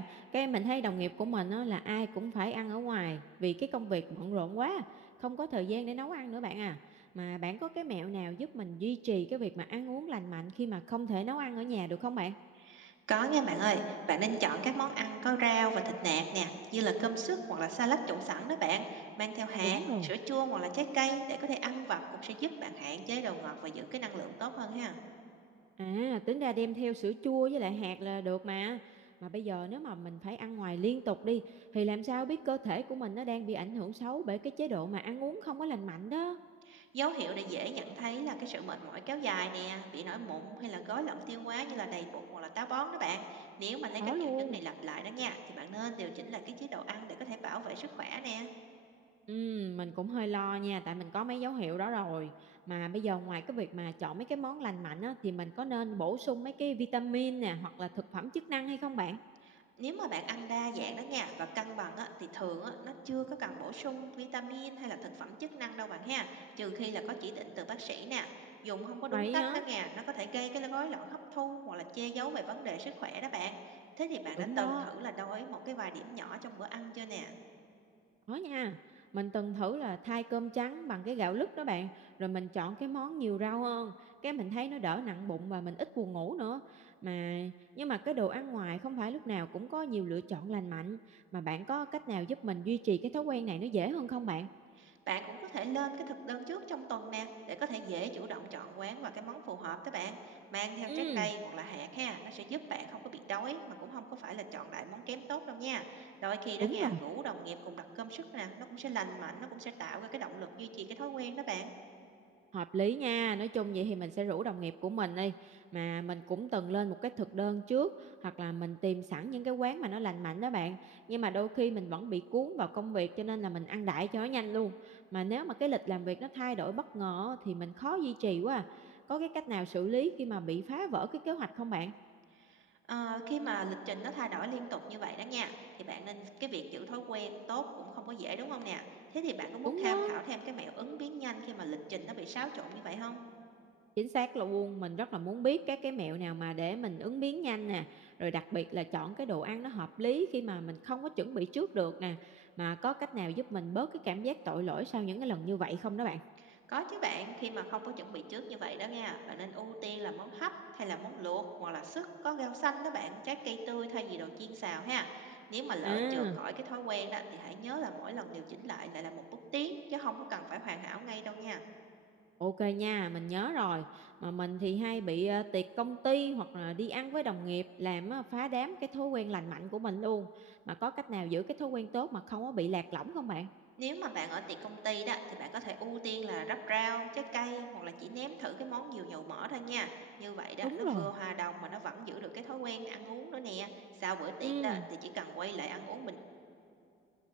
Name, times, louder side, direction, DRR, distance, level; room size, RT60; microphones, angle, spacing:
voice 1, 0.0-12.3 19.6-20.1 25.8-36.4 44.0-44.6 49.3-59.2 69.1-69.6 74.4-74.9 78.3-94.5 100.9-101.3 106.6-107.0 112.5-131.9 139.7-140.2 144.0-156.2 165.8-166.4 172.4-183.5 190.6-191.1 194.4-194.9, right 8 dB, 35° right, 13 dB, 0.4 m, -36 dB
voice 2, 12.7-25.0 36.7-48.5 59.8-68.3 68.6-77.4 94.9-111.7 132.4-132.6 132.9-138.8 139.1-143.2 156.7-169.2 169.5-171.6 183.8-196.2, right 8 dB, 70° right, 5 dB, 2.0 m, -38 dB
23.0 x 19.5 x 7.3 m, 2.6 s
cardioid pair, 115°, 21 cm